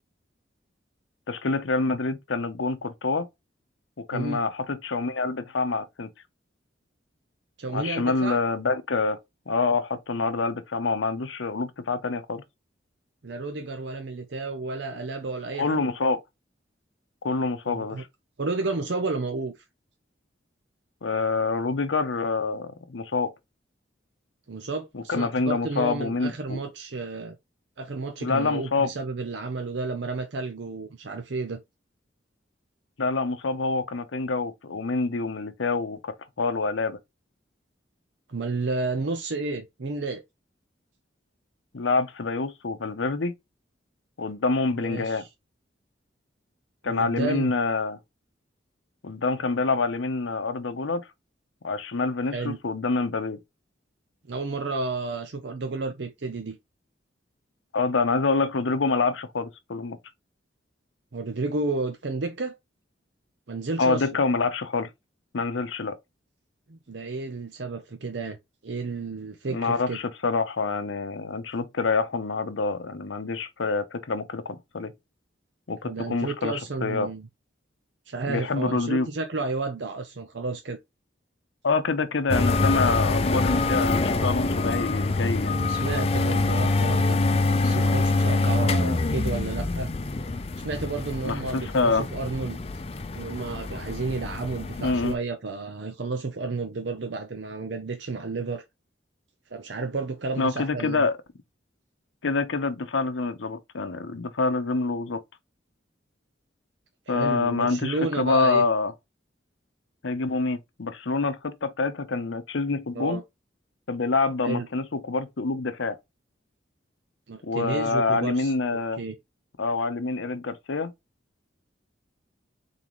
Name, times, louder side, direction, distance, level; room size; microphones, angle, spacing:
voice 1, 1.3-3.3 4.0-6.1 7.7-9.2 9.5-12.4 15.6-16.2 17.2-18.1 21.0-23.3 24.9-26.6 28.2-28.9 33.0-37.0 41.7-43.3 44.2-45.2 46.8-48.0 49.0-51.0 51.6-53.4 57.7-60.0 63.8-64.9 65.3-66.0 69.5-74.9 75.7-77.1 78.3-79.1 81.6-85.6 87.5-87.8 91.2-92.0 94.8-95.1 100.4-101.2 102.2-105.2 107.1-108.9 110.0-113.2 113.9-116.0 117.4-119.0 119.6-120.9, left 3 dB, 85° left, 0.7 m, -26 dB
voice 2, 4.1-4.4 7.6-8.4 13.2-15.8 17.7-18.0 18.4-19.5 24.5-27.4 27.8-31.6 38.3-40.2 44.7-45.3 46.8-47.5 52.3-52.6 54.3-56.6 61.1-62.6 63.5-64.1 66.7-68.4 68.6-70.0 75.8-77.3 78.1-80.8 85.5-87.2 87.6-89.9 90.6-92.6 93.2-98.6 99.5-101.1 107.1-108.6 112.9-113.2 114.4-114.7 117.3-118.5 119.0-119.2, right 3 dB, 70° right, 0.7 m, -31 dB
sound 1, 82.3-95.1, left 3 dB, 35° left, 0.5 m, -25 dB
4.1 x 3.8 x 3.0 m
head